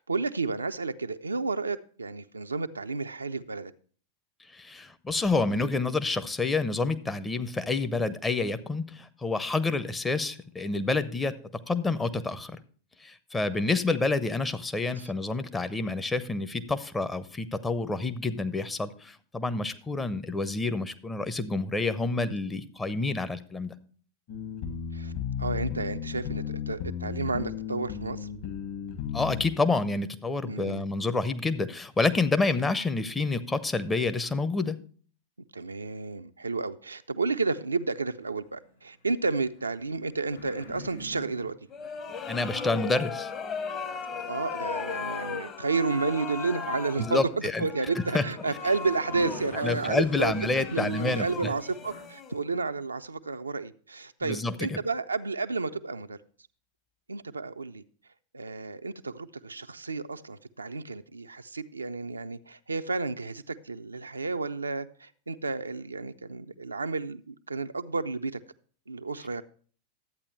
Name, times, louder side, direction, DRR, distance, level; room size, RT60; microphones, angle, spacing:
voice 1, 0.0-3.7 15.0-15.1 24.9-25.1 25.4-28.3 30.4-30.9 35.5-41.5 44.3-47.2 47.6-50.3 50.7-56.2 57.1-57.8 58.3-68.4 68.9-69.4, right 3 dB, 80° right, 9 dB, 0.4 m, -31 dB
voice 2, 4.5-12.6 13.0-23.7 29.1-34.8 42.3-43.3 47.0-47.2 47.5-47.7 48.1-48.2 49.6-51.5 54.2-54.8, left 3 dB, 10° left, 11 dB, 0.6 m, -28 dB
Bass - Walking Feel, 24.3-29.5, left 8 dB, 55° left, 2.1 m, -34 dB
sound 1, 37.7-38.7 39.5-44.9 45.8-47.5 48.1-48.2 48.5-52.1, left 1 dB, 80° left, 1.7 m, -45 dB
sound 2, 41.7-52.7, left 6 dB, 30° left, 1.0 m, -37 dB
12.0 x 8.5 x 3.2 m, 0.43 s
figure-of-eight pair, 90°, 0 cm